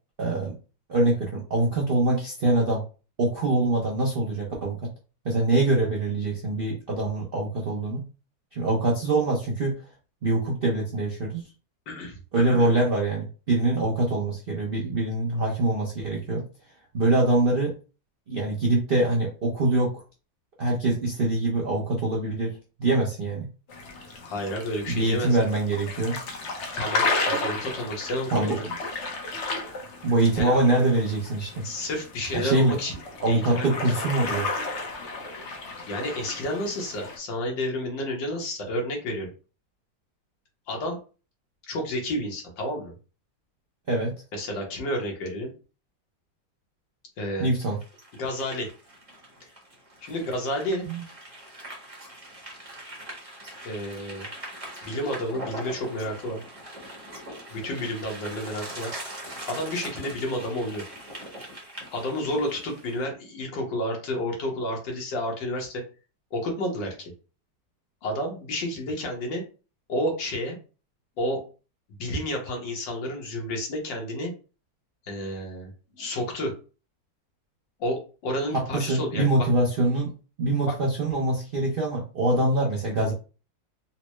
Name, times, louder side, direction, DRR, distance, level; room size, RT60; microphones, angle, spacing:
voice 1, 0.2-0.5 0.9-2.8 3.2-4.9 5.2-8.0 8.5-9.7 10.2-11.4 12.3-16.4 16.9-17.7 18.3-20.0 20.6-23.5 24.9-26.2 28.3-28.6 30.0-31.6 32.3-32.7 33.2-34.5 43.9-44.1 47.4-47.8 50.9-51.0 78.7-80.1 80.4-83.1, right 2 dB, 75° right, -3 dB, 0.5 m, -24 dB
voice 2, 11.9-12.7 24.2-25.5 26.8-28.6 30.4-30.6 31.6-32.9 33.3-33.9 35.9-39.3 40.7-41.0 41.7-42.9 44.3-45.5 47.2-47.5 48.1-48.7 50.0-50.9 53.6-54.3 54.8-56.4 57.5-58.9 59.5-60.8 61.9-65.8 66.3-67.1 68.0-69.4 69.9-70.6 71.2-71.4 72.0-74.3 75.0-75.7 76.0-76.5 77.8-79.5 80.7-80.8, left 1 dB, 80° left, 1 dB, 1.8 m, -30 dB
sound 1, 23.7-37.2, left 3 dB, 55° left, 0.8 m, -33 dB
sound 2, 47.6-63.0, right 1 dB, 25° right, 0.8 m, -41 dB
4.2 x 2.1 x 3.0 m, 0.35 s
omnidirectional pair, 2.0 m